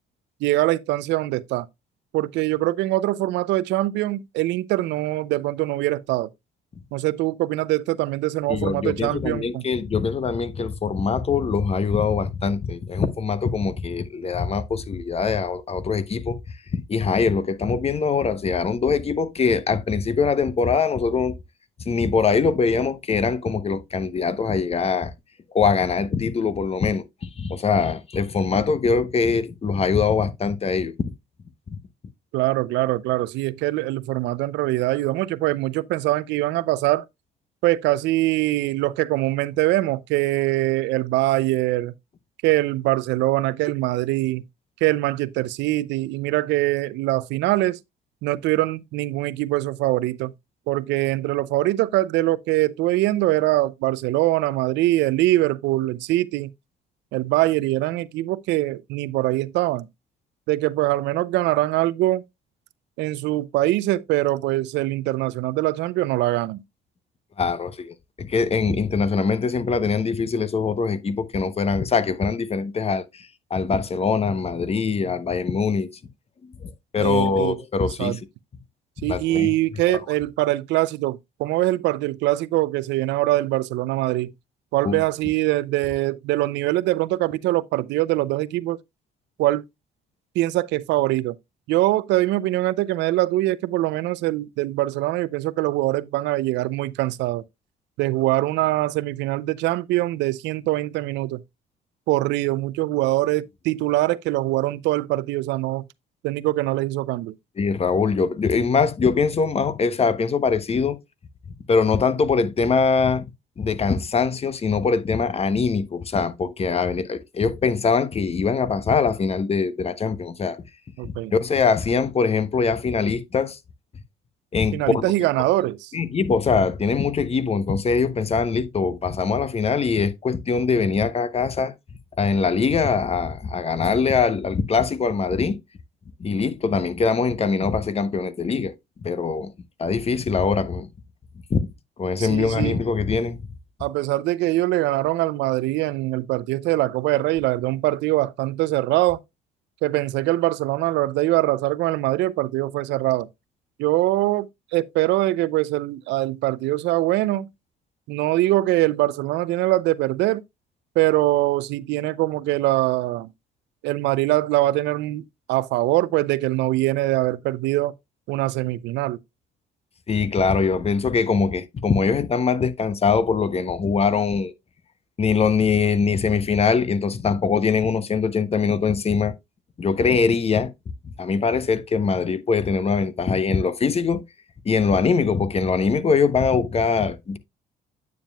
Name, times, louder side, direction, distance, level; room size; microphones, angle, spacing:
voice 1, 0.4-1.7 2.1-6.3 6.9-9.6 32.3-37.0 37.6-41.9 42.4-44.4 44.8-47.8 48.2-50.3 50.7-56.5 57.1-59.9 60.5-62.2 63.0-66.6 77.0-77.6 78.0-78.2 79.0-84.3 84.7-88.8 89.4-89.6 90.4-91.3 91.7-97.4 98.0-101.4 102.1-105.8 106.2-107.3 121.0-121.3 124.7-125.8 142.2-142.8 143.8-149.2 149.8-153.3 153.8-154.5 154.7-157.5 158.1-160.4 161.0-163.3 163.8-167.9 168.3-169.2, right 17 dB, 80° right, 0.4 m, -23 dB
voice 2, 8.5-21.4 21.8-25.1 25.5-30.9 31.7-31.8 67.4-75.9 76.4-78.3 79.0-80.0 84.8-85.0 107.6-111.0 111.7-113.3 113.6-120.6 121.0-123.6 124.5-125.1 125.9-131.7 132.2-135.6 136.2-139.5 139.8-140.9 141.5-141.7 142.0-143.5 170.1-174.5 175.2-179.3 179.8-180.7 181.0-184.2 184.6-187.4, left 5 dB, 35° left, 0.8 m, -22 dB
9.3 x 7.1 x 2.2 m
cardioid pair, 80°, 18 cm